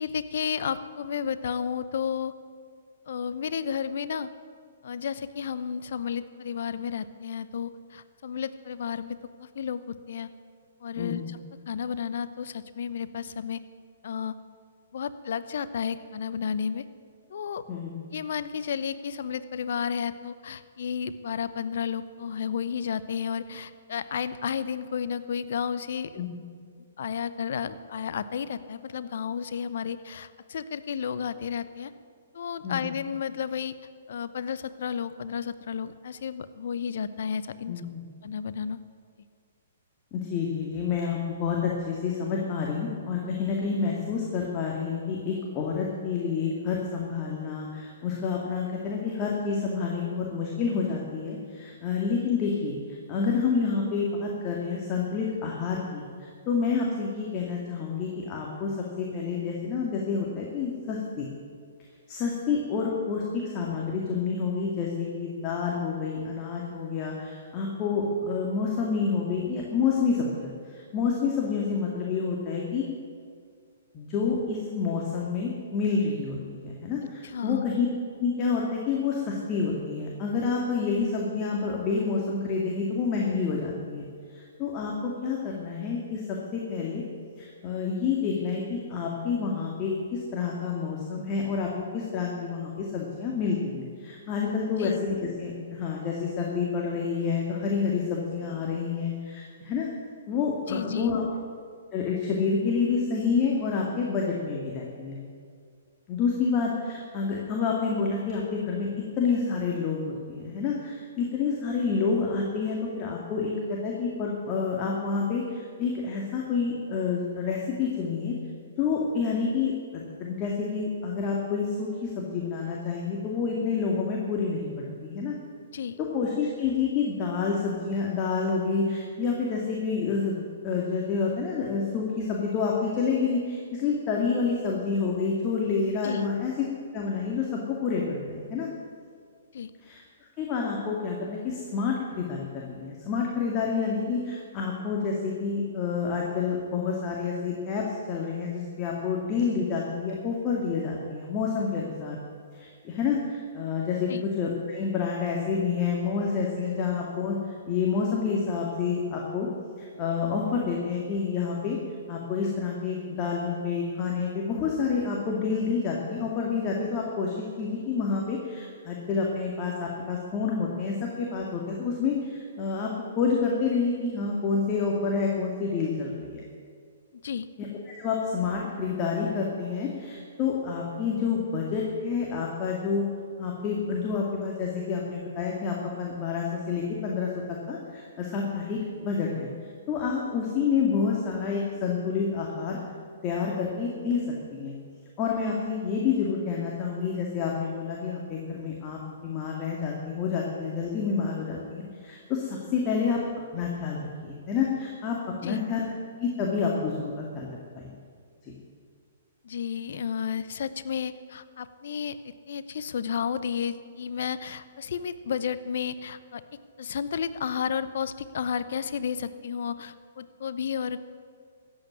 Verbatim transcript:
ये देखिए, आपको मैं बताऊँ तो अ, मेरे घर में ना अ, जैसे कि हम सम्मिलित परिवार में रहते हैं, तो सम्मिलित परिवार में तो काफ़ी लोग होते हैं और हुँ, सबका हुँ। खाना बनाना तो सच में मेरे पास समय अ, बहुत लग जाता है खाना बनाने में। तो हुँ। ये मान के चलिए कि सम्मिलित परिवार है तो ये बारह पंद्रह लोग तो है हो ही जाते हैं और अ, आए आए दिन कोई ना कोई गाँव से हुँ। आया कर आया आता ही रहता है, मतलब गाँव से हमारे अक्सर करके लोग आते रहते हैं। तो आए हुँ। दिन मतलब वही अ, पंद्रह सत्रह लोग पंद्रह सत्रह लोग ऐसे ब हो ही जाता है ऐसा इन सबका हुँ। खाना बनाना। जी। जी, जी, जी, मैं आपको बहुत अच्छे से समझ पा रही हूँ और कहीं न कहीं महसूस कर पा रही हूँ कि एक औरत के लिए घर सँभालना, उसका अपना कहते हैं ना कि हर चीज़ सँभालनी बहुत मुश्किल हो जाती है। अ, लेकिन देखिए, अगर हम यहाँ पे बात कर रहे हैं संतुलित आहार की, तो मैं आपसे ये कहना चाहूँगी कि आपको सबसे पहले जैसे ना जैसे होता है कि सस्ती सस्ती और पौष्टिक सामग्री चुननी होगी जैसे कि दाल हो गई, अनाज हो गया, आपको अ, मौसमी हो गई या मौसमी सब्जियाँ। मौसमी सब्जियों से मतलब ये होता है कि जो इस मौसम में मिल रही होती है, है ना? अच्छा। वो कहीं न क्या होता है कि वो सस्ती होती हैं। अगर आप यही सब्जियाँ आप बेमौसम खरीदेंगी तो वो महँगी हो जाती हैं। तो आपको क्या करना है कि सबसे पहले अ, ये देखना है कि आपके वहाँ पे किस तरह का मौसम है और आपको किस तरह की वहाँ पे सब्जियाँ मिलती हैं। आजकल तो जी। वैसे भी जैसे हाँ, जैसे सर्दी पड़ रही है तो हरी-हरी सब्जियाँ आ रही हैं, है ना? वो अ, जी, जी। वो आपके अ, शरीर के लिए भी सही है और आपके बजट में भी रहती हैं। दूसरी बात अग अब आपने बोला कि आपके घर में इतने सारे लोग होते हैं, है ना? इतने सारे लोग आते हैं तो फिर आपको एक कहता है कि पर अ, आप वहाँ पे एक ऐसा कोई अ, रेसिपी चुनिए जो यानी कि अ, जैसे कि अगर आप कोई सूखी सब्ज़ी बनाना चाहेंगी तो वो इतने लोगों में पूरी नहीं पड़ती, है ना? जी। तो कोशिश कीजिए कि दाल सब्जियाँ दाल हो गई या फिर जैसे कोई अ अ, जैसे होता है ना अ, सूखी सब्ज़ी तो आपकी चलेगी ही, इसलिए तरी वाली सब्ज़ी हो गई, छोले, जी। राजमा ऐसी सब्जियाँ बनाइए जो सबको पूरे कर दें, है ना? जी। उसके बाद आपको क्या करना है कि स्मार्ट खरीदारी करनी है। स्मार्ट खरीदारी यानी कि आपको जैसे कि अ, आजकल बहुत सारे ऐसे ऐप्स चल रहे हैं जिस पे आपको डील दी जाती है, ऑफ़र दिए जाते हैं मौसम के अनुसार। है ना? अ, जैसे कि जी। कुछ कई ब्रांड ऐसे भी हैं, मॉल्स ऐसे हैं जहाँ आपको ये मौसम के हिसाब से आपको अ, ऑफ़र देते हैं कि यहाँ पे आपको इस तरह के दालों पे, खाने पे बहुत सारे आपको डील दी जाती है, ऑफ़र दी जाती है। तो आप कोशिश कीजिए कि वहाँ पे आजकल अपने पास आपके पास फ़ोन होते हैं, सबके पास होते हैं, तो उसमें अ, आप खोज करते रहिए कि हाँ, कौन से ऑफ़र है, कौन-सी डील चल रही है। जी। कहते हैं जब आप स्मार्ट खरीदारी करते हैं, तो आपकी जो बजट है, आपका जो आपके जो आपके पास जैसे कि आपने बताया कि आपका पन बारह सौ से लेके पंद्रह सौ तक का अ, साप्ताहिक बजट है। तो आप उसी में बहुत सारा एक संतुलित आहार तैयार करके दे सकती हैं। और मैं आपसे ये भी ज़रूर कहना चाहूँगी जैसे आपने बोला कि आपके घर में आप बीमार रह जाती हो जाती हैं, जल्दी बीमार हो जाती हैं। तो सबसे पहले आप अपना ख़्याल रखिए, है ना? आप अपना जी। ख़्याल रखेंगी तभी आप दूसरों का ख़्याल रख पाएँगी। जी। जी। अ, सच में आपने इतने अच्छे सुझाव दिए कि मैं सीमित बजट में अ, एक संतुलित आहार और पौष्टिक आहार कैसे दे सकती हूँ खुद को भी और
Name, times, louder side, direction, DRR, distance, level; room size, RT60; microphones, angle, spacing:
voice 1, 0.0-2.3 3.1-4.3 4.8-10.3 10.8-11.4 11.7-13.6 14.0-14.3 14.9-16.8 17.3-17.6 18.1-26.2 27.0-31.9 32.3-33.8 34.1-37.7 38.2-38.8 77.2-77.6 94.8-95.0 100.7-101.1 125.7-126.0 136.0-136.3 139.5-139.7 154.1-154.2 177.2-177.5 205.4-205.6 209.4-216.4 216.8-221.0, left 7 dB, 65° left, 14 dB, 0.8 m, -32 dB
voice 2, 37.7-38.0 40.1-61.3 62.1-72.9 73.9-77.9 78.2-84.1 84.3-87.0 87.4-99.9 100.3-101.2 101.9-105.2 106.1-118.4 118.8-125.3 126.1-136.5 136.9-138.7 139.8-140.0 140.4-152.2 152.5-157.4 157.7-159.5 159.8-161.8 162.1-172.9 173.2-176.4 177.6-183.0 183.4-189.5 189.9-192.8 193.2-194.2 194.5-194.7 195.2-203.2 203.5-205.2 205.4-205.8 206.2-207.5 207.8-207.9 208.5-208.6, left 5 dB, 30° left, -2 dB, 2.4 m, -28 dB
14.5 x 8.9 x 9.7 m, 2.1 s
hypercardioid pair, 125°, 0 cm